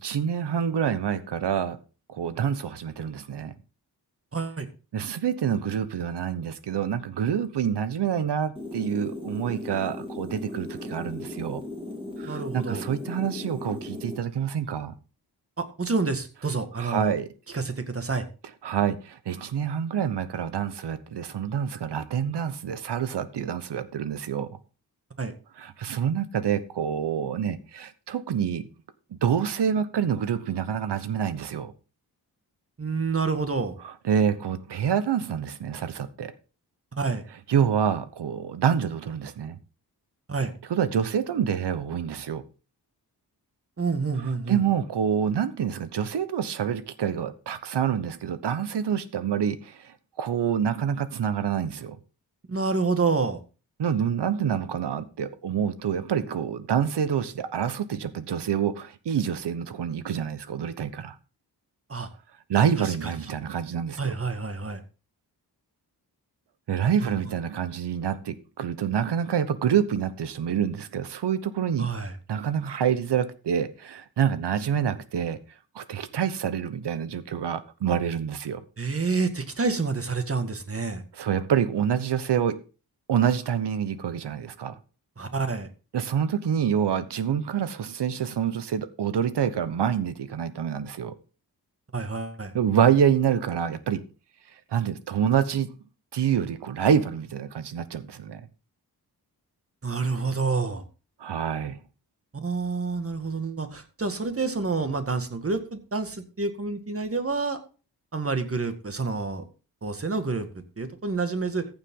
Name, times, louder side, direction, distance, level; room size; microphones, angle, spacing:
voice 1, 0.0-1.8 2.1-3.5 4.9-11.6 12.2-14.9 16.8-17.3 18.6-24.6 25.6-28.6 29.2-31.7 33.8-36.3 37.5-39.6 40.7-42.4 44.5-52.0 53.8-61.2 62.5-64.1 66.7-71.9 72.3-75.4 75.7-78.6 81.2-82.6 83.1-84.7 85.9-91.1 92.5-94.0 94.7-95.7 96.1-98.5 101.2-101.8, right 8 dB, 85° right, 1.1 m, -27 dB
voice 2, 4.3-4.7 12.2-12.9 15.6-17.1 17.5-18.2 25.2-25.3 32.8-33.7 37.0-37.2 40.3-40.5 43.8-44.6 52.5-53.4 61.9-62.1 62.8-63.1 64.0-64.8 67.0-67.1 71.8-72.1 78.8-81.0 85.2-85.7 91.9-92.5 99.8-100.8 102.3-107.6 108.1-109.4 109.8-110.5 110.8-111.6, right 4 dB, 35° right, 1.9 m, -28 dB
sound 1, 8.6-14.2, left 2 dB, 15° right, 3.9 m, -37 dB
14.5 x 7.4 x 3.8 m
wide cardioid pair, 85°, 40 cm